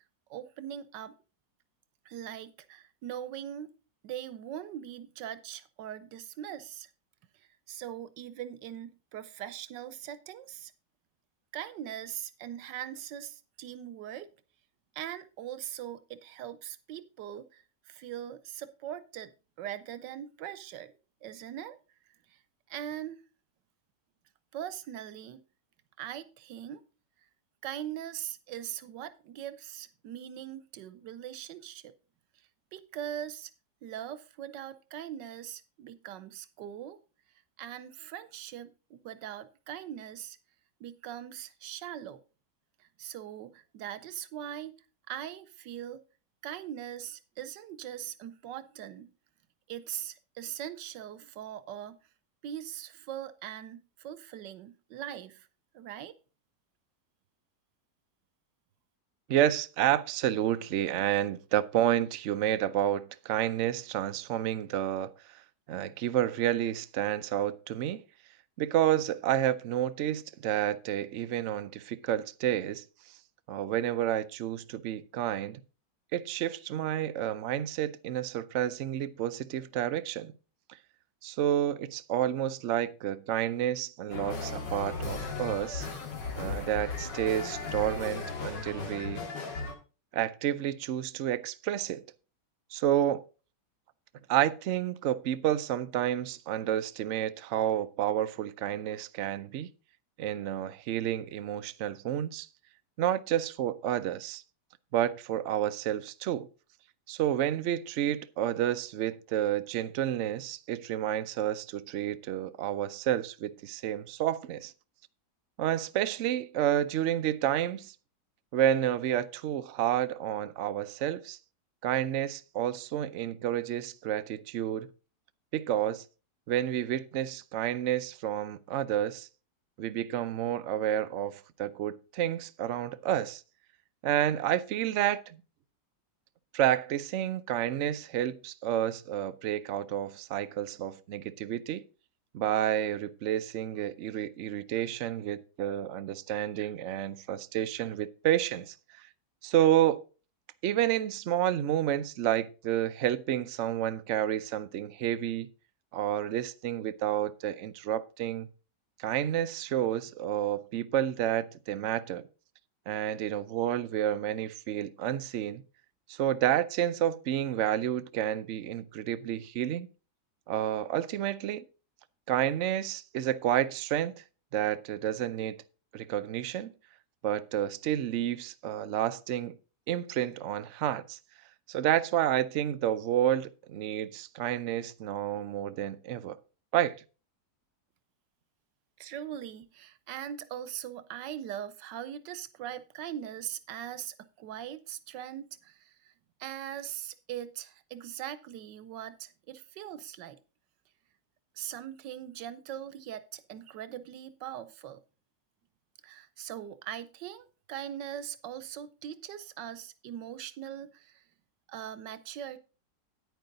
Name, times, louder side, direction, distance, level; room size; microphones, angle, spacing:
voice 1, 0.3-1.2 2.0-3.7 4.0-6.9 7.7-10.7 11.5-14.3 14.9-20.9 21.2-21.8 22.7-23.2 24.5-25.4 26.0-26.8 27.6-31.9 32.7-33.5 33.8-37.0 37.6-40.4 40.8-42.2 43.0-44.7 45.1-46.0 46.4-49.1 49.7-52.0 52.4-55.5 55.7-56.1 189.0-196.1 196.4-200.4 201.6-205.0 206.0-211.2 211.7-212.6, right 11 dB, 90° right, 1.4 m, -41 dB
voice 2, 59.3-65.1 65.3-65.4 65.7-68.0 68.6-73.2 73.5-75.6 76.1-80.3 81.2-85.9 86.3-89.3 90.1-92.0 92.7-93.2 94.3-99.7 100.2-102.5 103.0-104.4 104.9-106.5 107.1-114.7 115.6-117.9 118.5-121.4 121.8-124.9 125.5-126.0 126.5-129.3 129.8-133.4 134.0-135.4 136.5-141.8 142.3-149.1 149.4-150.0 150.6-155.5 155.9-158.5 159.0-162.3 162.9-165.6 166.1-169.9 170.5-171.6 172.3-174.2 174.5-175.6 175.9-176.7 177.2-179.6 179.9-181.2 181.7-186.4 186.7-187.0, right 11 dB, 70° right, 0.7 m, -30 dB
Aw Snap Synchronicity, 84.1-89.7, left 4 dB, 85° left, 2.6 m, -36 dB
9.5 x 9.2 x 3.9 m
omnidirectional pair, 1.9 m